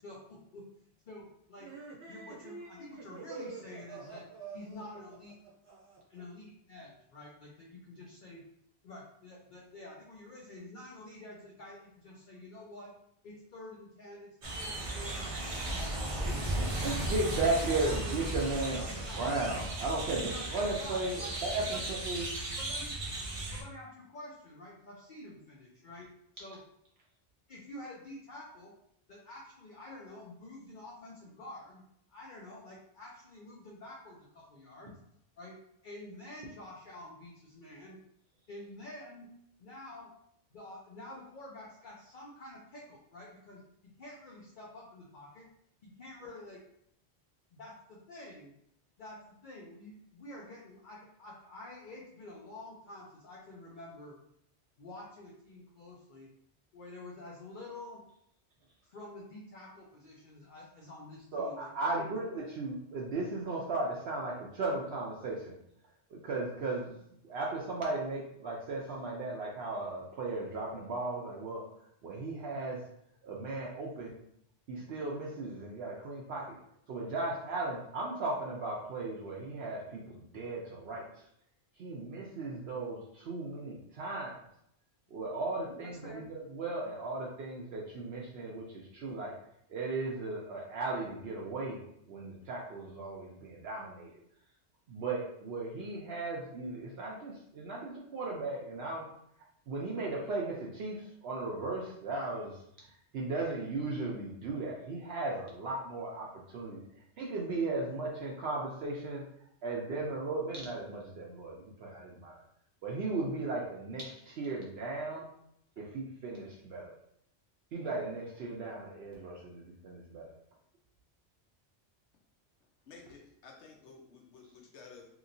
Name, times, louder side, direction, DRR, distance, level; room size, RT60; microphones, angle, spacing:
voice 1, 0.0-0.7 1.1-1.7 2.1-4.3 4.5-5.4 6.1-8.4 8.8-12.9 13.2-14.3 14.6-15.3 15.7-18.2 18.5-19.2 20.1-21.3 21.7-21.8 22.6-23.0 23.5-26.1 26.4-26.6 27.5-28.7 29.1-31.8 32.1-35.0 35.4-35.6 35.8-38.0 38.5-39.3 39.6-40.1 40.5-45.5 45.8-46.6 47.5-48.5 49.0-54.1 54.8-56.3 56.7-58.0 58.9-62.1 86.0-86.2 115.8-115.9, left 1 dB, 55° left, -3 dB, 0.7 m, -48 dB
sound 1, 1.6-6.2, right 4 dB, 85° right, 1.1 m, -47 dB
sound 2, 14.4-23.6, right 2 dB, 40° right, 0.5 m, -36 dB
voice 2, 16.8-22.3 23.4-23.5 61.3-65.6 66.1-66.9 67.2-71.6 72.0-72.8 73.2-74.1 74.7-76.6 76.9-81.2 81.8-84.4 85.1-89.3 89.7-94.2 94.9-99.1 99.7-102.6 103.1-106.8 107.2-109.2 109.6-112.4 112.8-115.3 115.8-116.9 117.7-120.3, right 2 dB, 70° right, -3 dB, 0.8 m, -36 dB
voice 3, 122.9-125.1, left 4 dB, 80° left, 0 dB, 1.0 m, -53 dB
2.9 x 2.8 x 2.6 m, 0.73 s
omnidirectional pair, 1.1 m